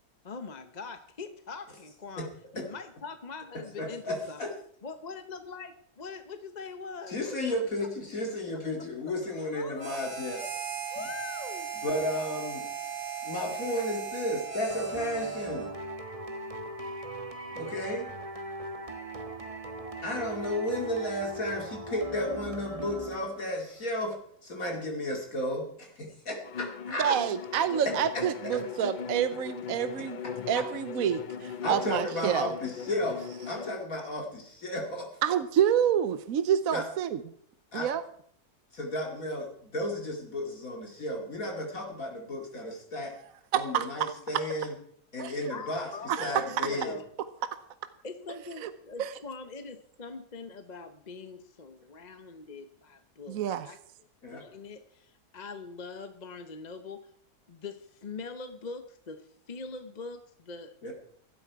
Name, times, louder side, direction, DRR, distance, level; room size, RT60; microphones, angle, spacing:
voice 1, 0.2-2.3 2.5-4.4 4.8-7.4 9.4-10.0 10.9-11.7 45.5-47.1 48.0-53.8 54.3-57.0 57.5-60.8, left 4 dB, 35° left, 8 dB, 0.8 m, -42 dB
voice 2, 3.8-4.5 7.1-10.4 11.0-11.1 11.8-12.7 13.2-15.7 17.5-18.1 20.0-24.2 24.4-27.2 28.1-28.2 28.5-28.6 30.2-30.6 31.6-35.1 36.7-36.8 37.7-37.9 38.7-43.1 43.5-44.7 45.1-45.9 46.2-47.0 54.2-54.4 60.8-60.9, left 1 dB, 60° left, 1 dB, 2.8 m, -33 dB
Harmonica, 9.8-15.8, right 6 dB, 85° right, 2.9 m, -37 dB
sound 1, 14.7-23.6, right 2 dB, 25° right, 1.2 m, -39 dB
Bowed string instrument, 26.4-33.9, left 7 dB, 85° left, 0.4 m, -39 dB
voice 3, 27.0-30.2 30.5-32.5 35.2-37.2 37.7-38.0 43.5-43.9 45.2-45.3 46.1-46.4 48.6-48.7 49.0-49.1 53.3-53.7, right 9 dB, 65° right, 12 dB, 1.1 m, -28 dB
16.0 x 12.5 x 4.7 m, 0.64 s
omnidirectional pair, 1.7 m